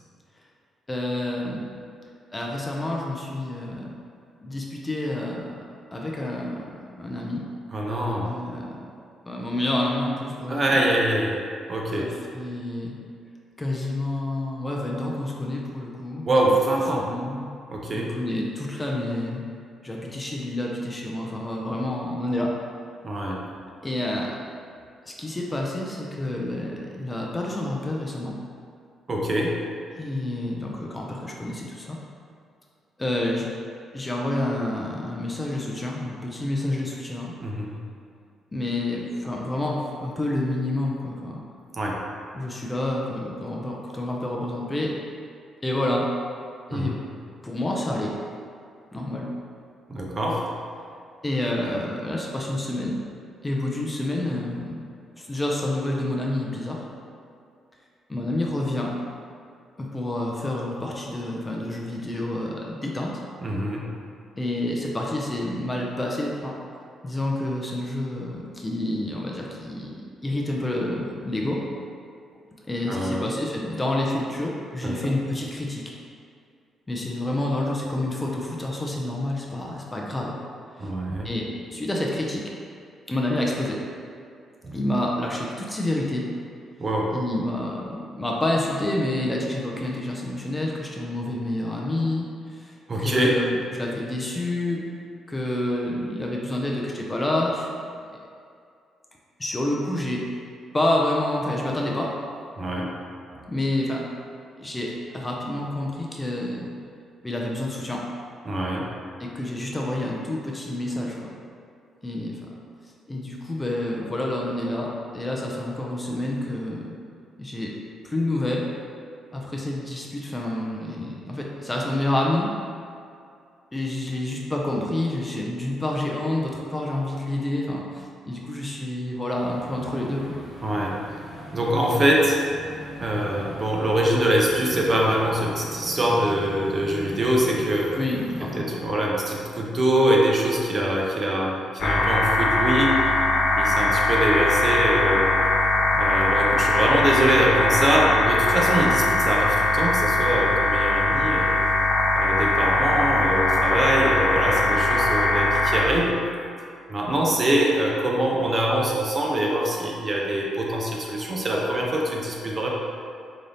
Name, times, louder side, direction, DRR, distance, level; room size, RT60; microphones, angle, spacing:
voice 1, 0.9-1.6 2.3-3.9 4.4-5.5 5.9-7.4 8.2-8.8 9.3-10.8 12.0-12.9 13.6-16.3 16.9-17.4 17.9-19.4 19.8-22.5 23.8-24.4 25.1-28.3 30.0-32.0 33.0-33.5 33.9-37.4 38.5-41.4 42.3-44.9 45.6-46.1 46.7-47.0 47.4-48.1 48.9-49.3 51.2-53.0 53.4-54.8 55.2-56.9 58.1-58.9 59.8-63.1 64.4-66.6 67.0-71.6 72.6-75.8 76.9-80.4 80.8-80.9 81.2-82.4 83.1-83.8 84.7-86.3 87.1-94.8 95.3-97.7 98.1-98.2 99.4-100.2 100.7-102.1 103.5-104.0 104.6-106.7 107.2-108.0 109.2-111.3 112.0-112.6 113.1-116.9 117.4-117.7 118.0-118.7 119.3-122.5 123.7-130.4 137.9-138.8, left 1 dB, 20° left, -2 dB, 0.5 m, -28 dB
voice 2, 7.7-8.3 10.5-11.4 11.7-12.1 16.2-17.1 17.7-18.1 23.0-23.4 29.1-29.6 37.4-37.7 41.7-42.0 46.7-47.0 49.9-50.5 63.4-63.9 72.9-73.3 74.8-75.1 80.8-81.3 84.6-84.7 86.8-87.1 92.9-93.4 102.6-102.9 103.3-103.4 108.5-108.9 130.6-131.0 131.5-132.4 133.0-137.9 138.5-142.9 143.6-145.3 145.9-151.6 152.1-156.2 156.9-162.7, right 1 dB, 35° right, -2 dB, 0.6 m, -23 dB
sound 1, 129.3-138.6, equal, ahead, 1.1 m, -40 dB
sound 2, 141.8-155.8, left 2 dB, 70° left, 0.4 m, -21 dB
3.9 x 2.6 x 3.3 m, 2.4 s
cardioid pair, 90°, 0 cm